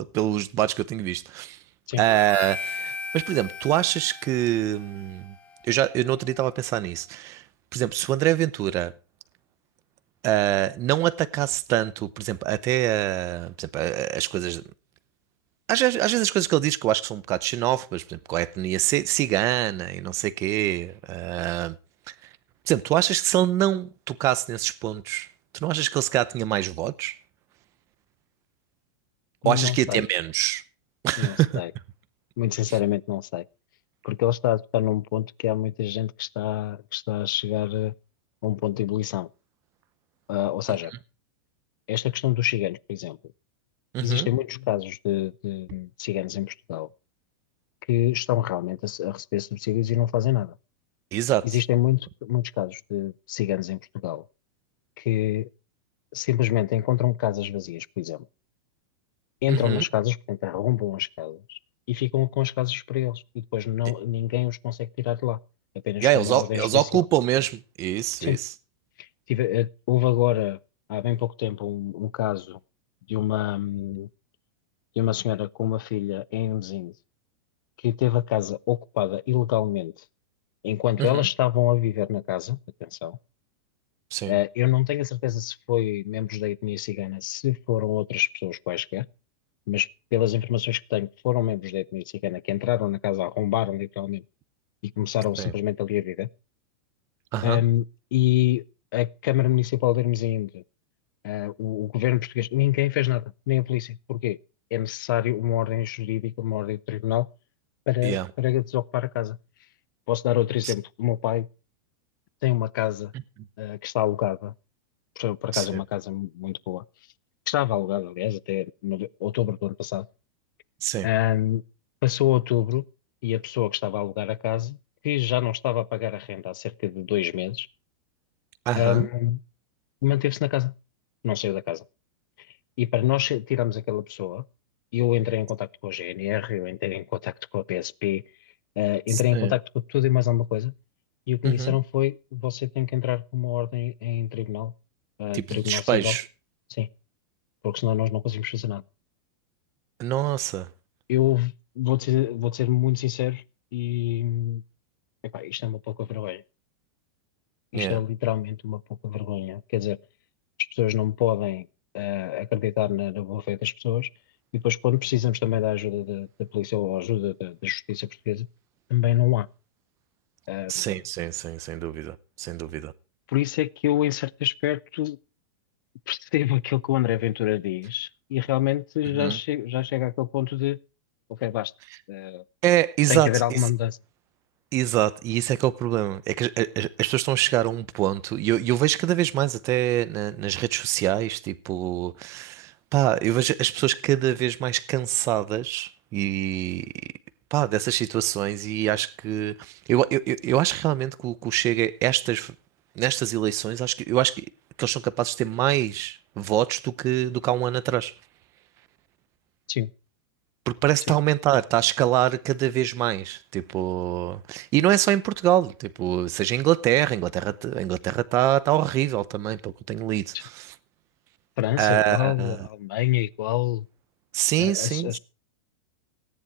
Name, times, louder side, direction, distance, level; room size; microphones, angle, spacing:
voice 1, 0.0-1.6 2.0-5.3 5.7-7.4 7.7-8.9 10.2-14.6 15.7-21.7 22.7-25.3 25.6-27.2 29.4-30.6 31.0-31.6 43.9-44.3 51.1-51.5 59.5-59.8 66.0-68.5 81.0-81.3 84.1-84.3 95.4-95.5 97.3-97.6 108.0-108.3 110.6-110.7 115.5-115.8 120.8-121.1 128.7-129.1 139.1-139.5 141.4-141.8 145.3-146.2 150.0-150.7 157.7-158.0 170.7-172.9 179.1-179.4 182.6-183.6 184.7-196.9 197.5-202.5 203.0-204.5 204.8-208.1 210.7-220.7 221.8-222.6 224.3-225.2, right 14 dB, 20° right, 0.7 m, -25 dB
Harmonica, 2.0-6.5, left 4 dB, 10° left, 0.8 m, -38 dB
voice 2, 29.4-30.1 31.2-31.7 32.4-33.4 34.0-37.9 38.4-39.3 40.3-40.9 41.9-43.2 44.0-46.9 47.9-50.6 51.4-54.2 55.0-55.5 56.1-58.3 59.4-61.6 61.9-65.4 65.8-67.0 68.2-68.4 69.0-70.6 70.9-72.6 73.1-74.1 75.0-76.9 77.8-80.0 80.6-83.2 84.3-89.1 89.7-94.2 94.8-96.3 97.4-97.8 98.1-98.6 98.9-100.6 101.2-104.4 104.7-107.3 107.9-109.4 110.1-111.5 112.4-113.1 113.6-114.5 115.2-116.8 117.5-120.1 121.0-121.6 122.0-122.8 123.2-124.8 125.0-127.7 128.7-129.4 130.0-130.7 131.2-131.8 132.8-134.4 134.9-138.2 138.8-140.7 141.3-144.7 145.2-146.2 146.7-146.9 147.6-148.8 151.1-153.4 153.7-154.6 155.3-156.4 157.7-160.0 160.7-161.7 161.9-164.1 164.5-168.5 168.9-169.5 170.5-171.0 173.3-175.2 176.1-180.8 181.3-181.7 182.1-182.4 183.1-184.0 209.7-209.9 220.3-220.4 221.6-223.9 224.6-225.2, left 14 dB, 50° left, 0.6 m, -26 dB
17.0 x 10.5 x 4.7 m
supercardioid pair, 175°, 14 cm